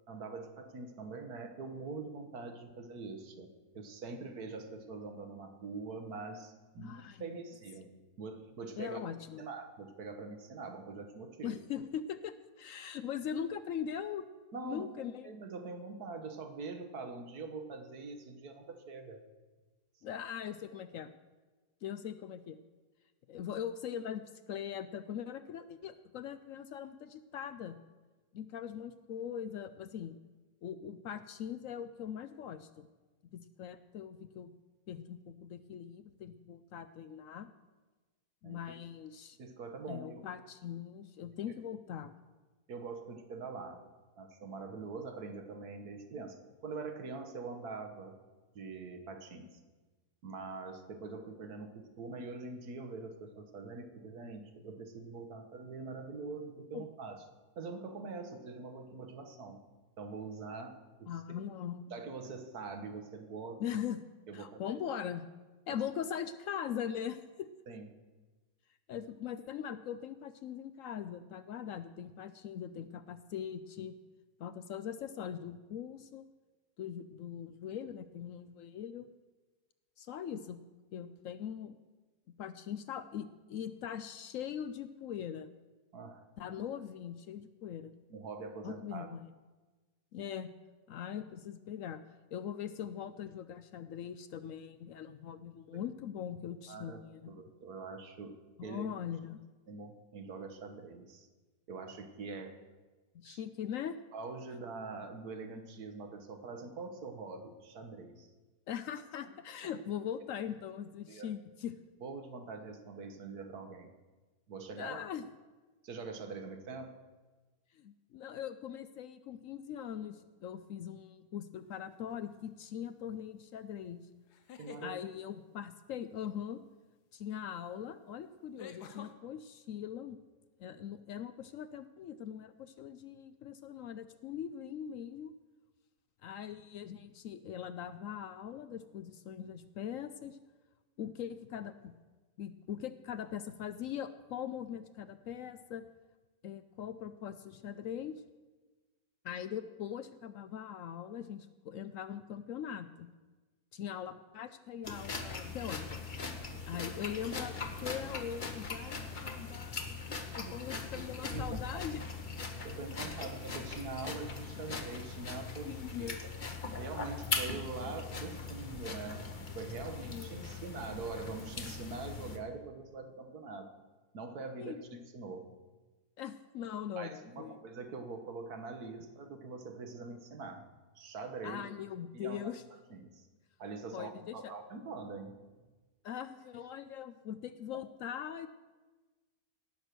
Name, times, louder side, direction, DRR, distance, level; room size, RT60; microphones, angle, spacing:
voice 1, 0.1-3.5 3.7-7.9 8.2-9.0 9.4-11.6 14.5-19.2 38.4-38.6 39.4-40.2 41.5-41.6 42.7-43.8 44.2-46.4 46.6-48.2 48.5-49.6 50.2-57.2 57.5-59.6 60.0-61.4 61.9-63.6 64.3-64.8 65.7-65.8 67.7-67.9 85.9-86.5 88.1-89.1 96.7-97.0 97.3-98.9 99.7-101.3 101.7-102.6 103.2-103.4 104.1-108.3 109.6-109.7 111.1-111.3 112.0-113.9 114.5-115.0 115.8-116.9 124.6-125.0 156.5-156.7 160.4-160.5 160.9-161.1 161.3-161.8 162.6-166.2 166.8-173.7 174.1-175.4 176.9-180.7 180.9-181.6 182.1-182.5 182.9-183.3 183.6-185.4, right 4 dB, 75° right, 7 dB, 1.6 m, -44 dB
voice 2, 6.8-7.3 8.8-9.4 11.4-14.2 14.6-15.3 20.0-21.1 21.8-22.6 23.3-27.8 28.3-30.1 30.6-32.9 33.3-34.5 34.9-37.5 38.4-39.4 39.9-42.1 56.7-56.8 61.1-61.9 63.6-64.0 64.3-65.2 65.7-67.5 68.9-74.0 74.4-76.3 76.8-79.0 80.0-80.6 80.9-81.8 82.4-85.5 86.4-87.9 88.6-89.2 90.1-90.5 90.9-92.0 92.3-97.4 98.6-99.4 103.1-104.0 108.7-111.8 114.7-115.3 117.7-124.0 124.8-126.6 127.1-130.2 130.6-135.3 136.2-140.4 141.0-141.9 142.4-145.9 146.4-148.2 149.2-153.1 153.7-156.0 156.7-158.9 159.2-160.1 160.3-162.0 163.0-163.3 165.7-166.2 169.9-170.6 174.6-174.8 176.2-177.6 181.4-182.6 183.9-184.4 186.0-188.5, left 9 dB, 70° left, 12 dB, 0.8 m, -41 dB
sound 1, 121.7-122.1 124.3-124.9 127.2-127.3 128.6-129.1, left 7 dB, 90° left, 1.4 m, -49 dB
sound 2, 154.8-172.4, left 4 dB, 35° left, 1.1 m, -40 dB
17.5 x 6.2 x 6.7 m, 1.3 s
omnidirectional pair, 1.7 m